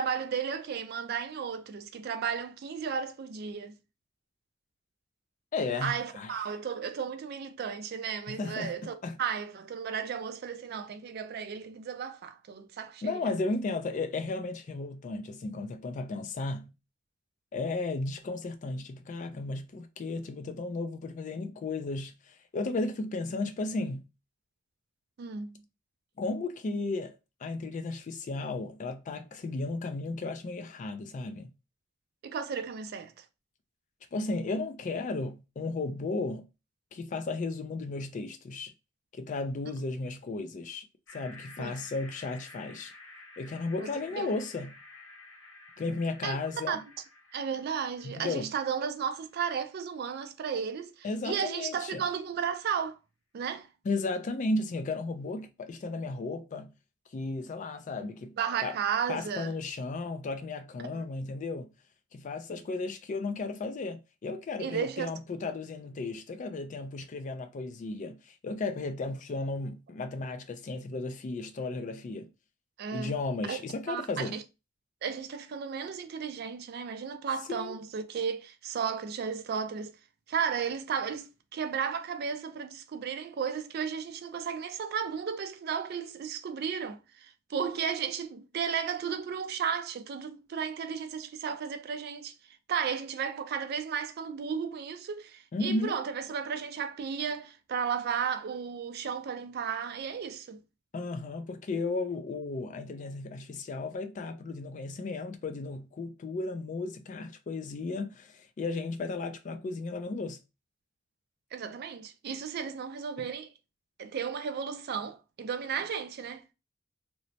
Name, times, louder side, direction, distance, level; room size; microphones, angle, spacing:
voice 1, 0.0-3.8 5.8-13.2 25.2-25.6 32.2-33.2 41.6-41.7 43.8-43.9 44.2-44.3 46.2-46.4 46.7-46.8 47.3-53.0 53.3-53.7 58.4-59.5 60.9-61.0 64.6-65.1 72.8-73.1 73.5-73.6 73.9-74.4 75.0-80.0 80.3-92.3 92.7-100.6 111.5-113.5 114.0-116.4, right 7 dB, 55° right, 0.3 m, -34 dB
voice 2, 5.5-6.4 8.3-8.7 9.0-9.2 13.0-16.7 17.5-24.1 26.2-27.1 27.4-31.5 34.1-36.5 36.9-38.7 39.1-40.9 41.1-42.9 43.4-44.8 45.8-46.8 48.0-48.5 51.0-52.0 53.8-56.7 57.1-58.4 58.6-58.8 59.1-61.7 62.1-72.3 72.9-74.4 77.5-77.8 95.5-96.0 100.9-110.4 113.2-113.3, left 3 dB, 40° left, 0.3 m, -34 dB
sound 1, 41.1-49.3, left 2 dB, 85° left, 1.1 m, -52 dB
3.0 x 2.0 x 2.7 m
head